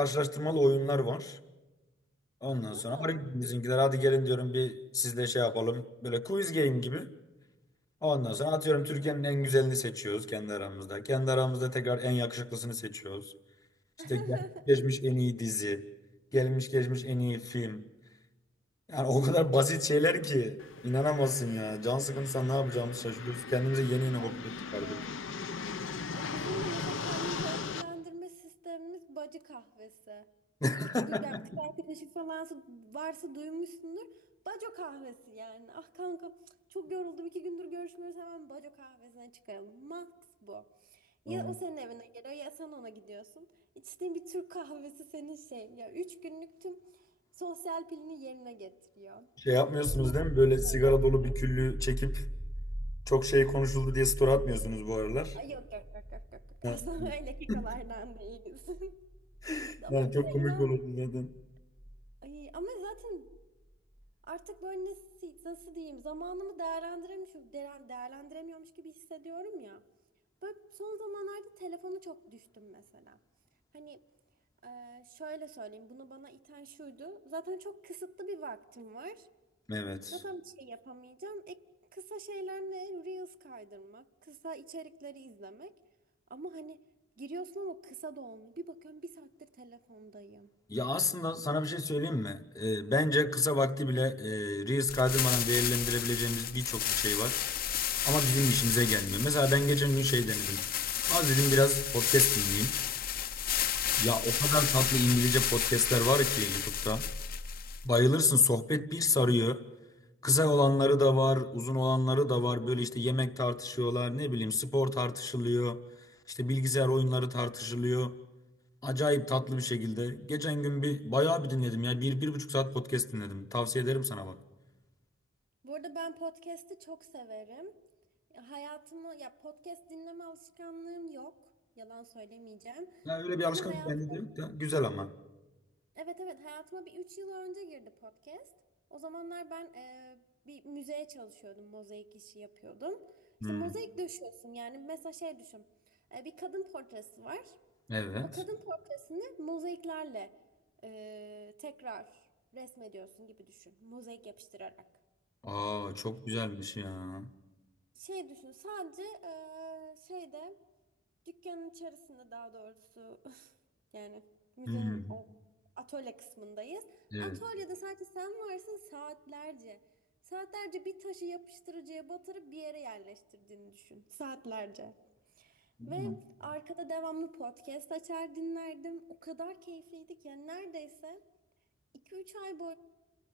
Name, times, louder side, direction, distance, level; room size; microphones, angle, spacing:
voice 1, 0.0-1.4 2.4-7.1 8.0-13.3 14.0-14.4 14.7-15.8 16.3-17.9 18.9-20.6 20.8-24.3 24.7-25.0 30.6-31.6 41.3-41.5 49.4-52.2 53.1-55.4 56.6-57.1 57.5-57.6 59.4-61.3 79.7-80.2 90.7-97.4 98.0-100.6 101.1-102.7 104.0-107.1 107.8-109.6 110.2-115.8 116.3-118.1 118.8-124.4 133.1-135.1 143.4-143.7 147.9-148.3 155.4-157.3 164.7-165.1 167.1-167.4 175.8-176.1, left 1 dB, 20° left, 0.8 m, -29 dB
voice 2, 2.7-3.3 14.0-14.6 22.9-23.1 24.1-24.4 24.8-25.1 26.1-30.3 30.8-36.4 36.7-40.1 40.4-40.6 40.9-43.5 43.8-46.8 47.4-49.3 50.0-50.2 50.6-50.8 55.3-59.0 59.5-60.7 62.2-63.3 64.3-69.8 70.4-73.2 73.7-74.0 74.6-79.3 80.1-81.6 81.9-85.7 86.3-86.8 87.2-90.5 104.0-104.6 125.6-127.7 128.3-131.3 131.8-133.0 133.4-134.2 136.0-138.5 138.9-143.0 143.4-145.7 146.1-147.5 148.2-150.3 150.8-152.1 152.5-154.9 158.0-160.6 161.3-163.5 163.9-164.3 164.6-165.3 165.8-166.8 167.2-169.8 170.3-174.9 175.4-181.2 182.1-182.7, right 3 dB, 45° right, 0.8 m, -43 dB
sound 1, 20.6-27.8, left 4 dB, 85° left, 0.8 m, -39 dB
sound 2, 49.8-63.4 66.1-66.2, equal, 10° right, 0.9 m, -39 dB
sound 3, 94.9-108.0, left 10 dB, 50° left, 0.9 m, -32 dB
28.0 x 17.5 x 9.8 m
head